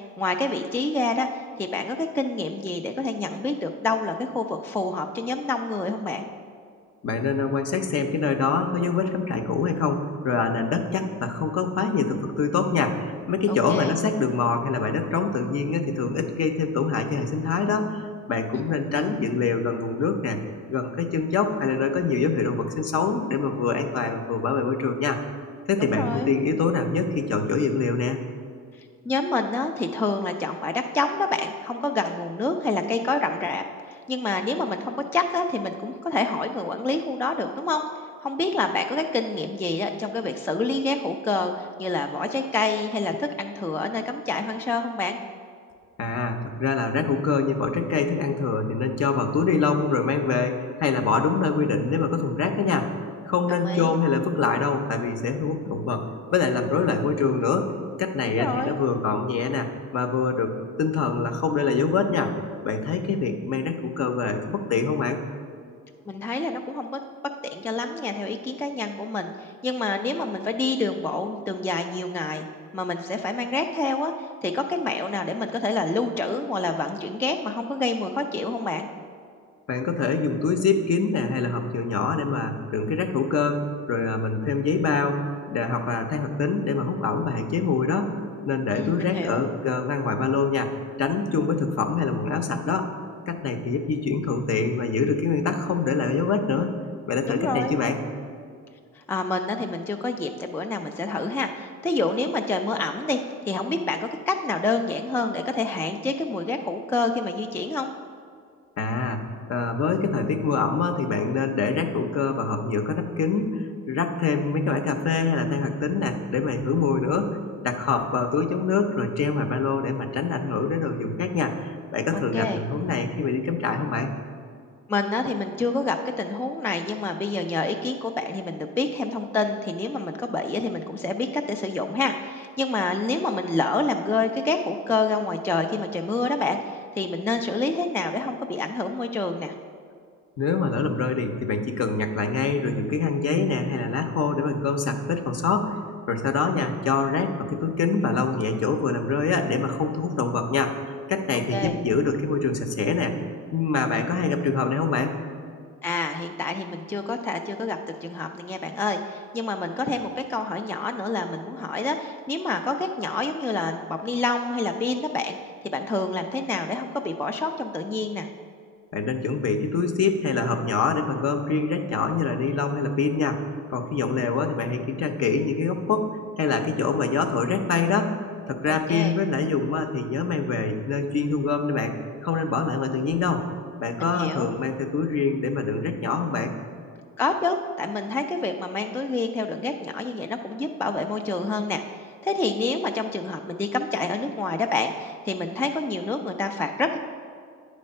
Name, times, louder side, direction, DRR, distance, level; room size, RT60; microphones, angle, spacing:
voice 1, 0.2-6.3 13.5-14.0 18.9-19.1 25.8-26.3 28.8-37.8 38.2-45.2 53.5-53.9 58.3-58.8 66.1-67.0 67.5-72.5 72.7-78.9 88.7-89.4 97.3-97.7 98.9-103.2 103.4-107.9 122.1-122.6 124.9-139.5 151.3-151.8 155.8-165.4 165.7-168.3 178.7-179.2 184.0-184.5 187.2-197.0, left 3 dB, 10° left, 4 dB, 0.3 m, -27 dB
voice 2, 7.0-17.9 18.3-20.4 20.7-25.2 25.7-28.2 46.0-52.9 53.2-57.7 58.0-62.3 62.6-65.2 79.7-83.6 83.9-88.2 88.5-92.9 93.3-96.7 97.1-98.0 108.8-109.2 109.5-117.4 117.6-124.1 140.4-145.7 146.1-150.7 151.1-153.2 153.5-155.2 168.9-173.4 173.7-176.1 176.4-178.1 178.5-182.0 182.2-183.4 183.8-186.5, left 5 dB, 55° left, 6 dB, 0.7 m, -25 dB
9.4 x 3.3 x 5.3 m, 2.2 s
cardioid pair, 90°, 30 cm